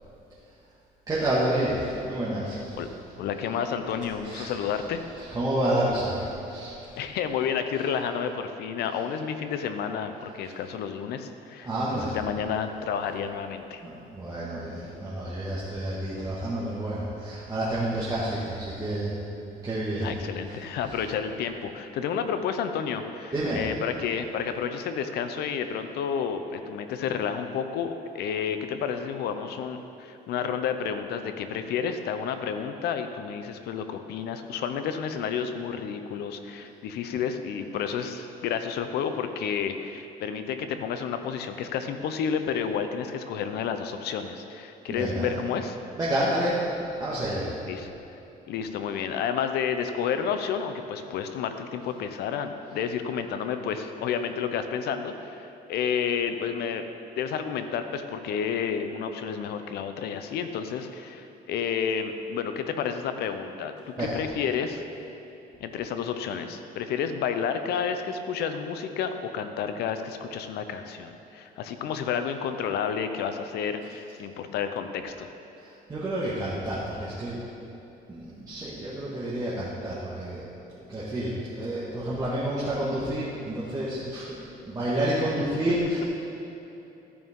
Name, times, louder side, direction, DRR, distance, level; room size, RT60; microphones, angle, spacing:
voice 1, 1.1-2.8 4.2-4.5 5.3-6.7 11.6-12.2 13.8-19.1 19.6-20.1 23.3-23.6 44.9-45.4 46.0-46.5 47.0-47.5 64.0-64.1 75.9-77.4 78.1-80.4 80.9-84.3 84.6-86.0, right 1 dB, 20° right, -9 dB, 1.7 m, -29 dB
voice 2, 2.5-2.9 3.2-5.0 7.0-13.8 20.0-45.8 47.7-47.9 48.5-56.8 57.2-64.8 65.6-75.3, left 7 dB, 75° left, 8 dB, 0.7 m, -30 dB
14.0 x 5.5 x 3.7 m, 3.0 s
cardioid pair, 110°, 17 cm